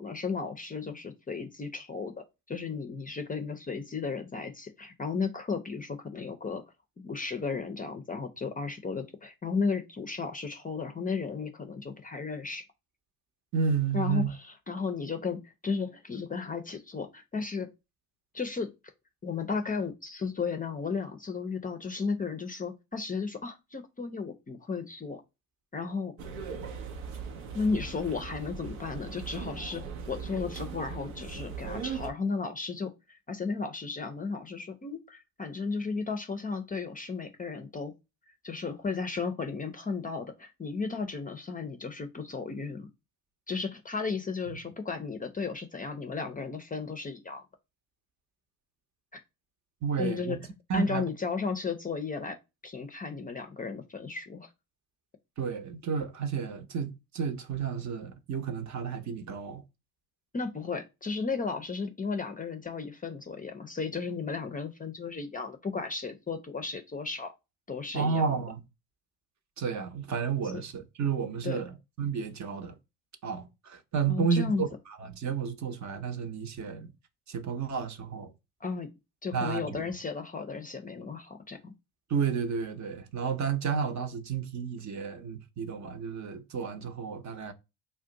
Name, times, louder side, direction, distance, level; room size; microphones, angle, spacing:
voice 1, 0.0-6.6 7.0-12.6 13.9-17.7 18.3-18.7 19.2-25.2 25.7-26.1 27.5-37.9 38.4-42.9 43.5-47.5 49.1-49.2 50.0-50.4 50.7-52.4 52.6-54.5 60.3-67.3 67.7-68.4 70.5-70.6 71.4-71.6 74.1-74.6 78.6-78.9 79.2-81.7, left 4 dB, 20° left, 0.5 m, -34 dB
voice 2, 13.5-14.3 49.8-50.4 50.7-51.1 55.4-59.6 67.9-68.6 69.6-71.7 72.0-72.7 73.2-74.7 75.0-76.9 77.3-78.3 79.3-79.9 82.1-87.5, right 6 dB, 45° right, 0.7 m, -31 dB
sound 1, 26.2-32.1, right 5 dB, 85° right, 0.6 m, -39 dB
2.4 x 2.2 x 3.8 m
hypercardioid pair, 55°, 41 cm